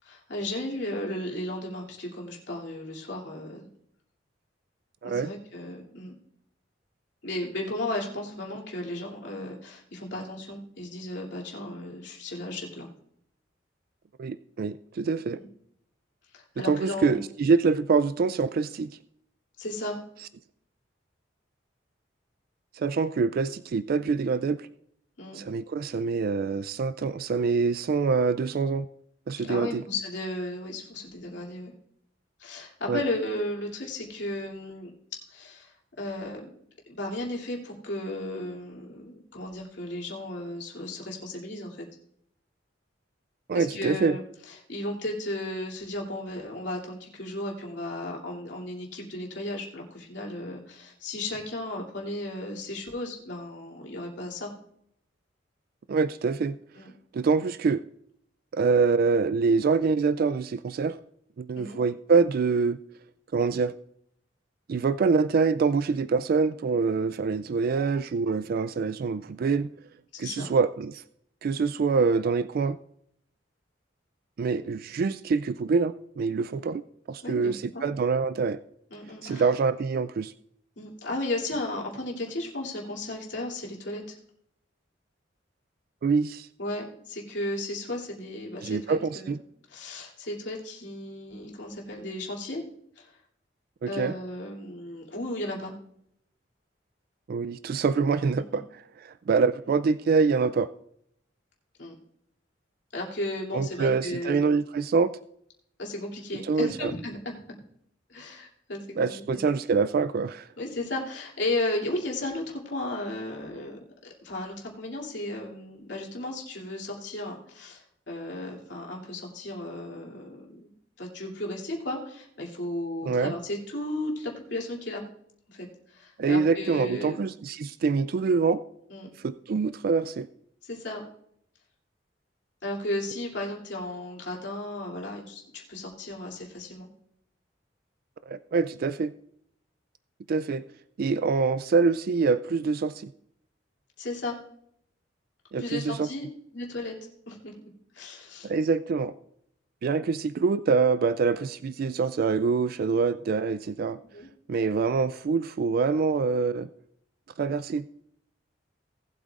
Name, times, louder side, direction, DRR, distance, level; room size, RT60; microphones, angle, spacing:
voice 1, 0.0-3.7 5.0-6.1 7.2-12.9 15.3-15.5 16.3-17.2 19.6-20.0 25.2-25.4 29.5-31.7 32.4-34.9 35.3-36.5 36.9-41.9 43.5-54.5 56.7-56.9 61.5-61.8 70.1-70.5 77.2-77.8 78.9-79.5 80.8-84.2 86.6-89.4 89.7-92.6 93.0-93.2 93.9-95.7 98.3-98.6 101.8-101.9 102.9-104.4 105.8-107.3 108.1-109.4 110.6-113.8 114.2-120.7 121.0-125.0 125.5-127.2 128.9-129.1 130.6-131.0 132.6-136.9 144.0-144.3 145.6-146.2 146.5-147.0 147.3-147.5 147.9-148.5 154.1-154.3, left 1 dB, 70° left, -2 dB, 3.0 m, -35 dB
voice 2, 14.2-15.4 16.6-19.0 22.7-24.7 25.3-28.9 29.3-29.8 32.9-33.0 43.5-44.2 55.9-56.6 57.1-57.8 58.5-61.0 61.4-62.8 63.3-63.7 64.7-69.7 70.2-71.0 71.4-72.8 74.4-76.8 77.1-78.6 79.2-80.3 86.0-86.5 88.6-89.4 93.8-94.1 97.3-100.7 103.5-105.1 106.4-106.9 109.0-110.5 123.0-123.3 126.2-128.6 129.2-130.3 138.3-139.1 140.3-140.6 141.0-143.1 145.5-146.1 148.4-149.1 149.8-154.0 154.5-156.7 157.4-157.8, right 4 dB, 55° right, 14 dB, 0.3 m, -25 dB
19.0 x 8.2 x 2.5 m, 0.70 s
head